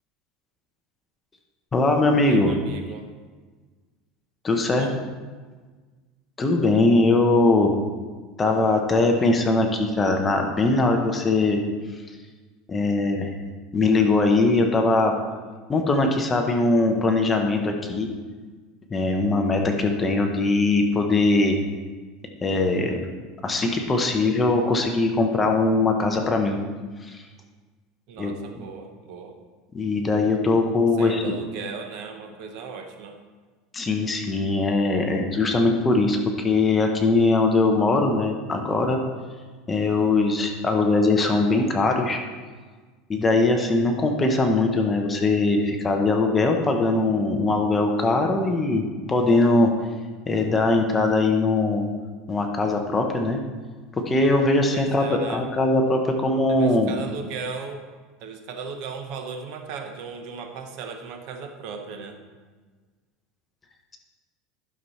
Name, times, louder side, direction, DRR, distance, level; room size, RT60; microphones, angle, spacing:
voice 1, 1.7-2.6 4.4-4.9 6.4-7.7 8.4-11.6 12.7-13.3 13.7-15.2 15.7-18.1 18.9-21.6 22.4-23.1 23.4-26.6 27.0-27.2 28.2-28.3 29.7-31.2 33.7-36.2 36.4-39.0 39.7-42.2 43.1-49.7 50.3-51.9 52.3-53.4 54.1-57.0, left 2 dB, 15° left, 3 dB, 0.7 m, -21 dB
voice 2, 2.3-3.1 4.6-5.0 28.1-29.4 31.0-33.2 54.7-55.5 56.5-57.9 58.2-62.2, right 5 dB, 50° right, 6 dB, 0.9 m, -37 dB
11.0 x 6.2 x 4.1 m, 1.4 s
cardioid pair, 175°, 0 cm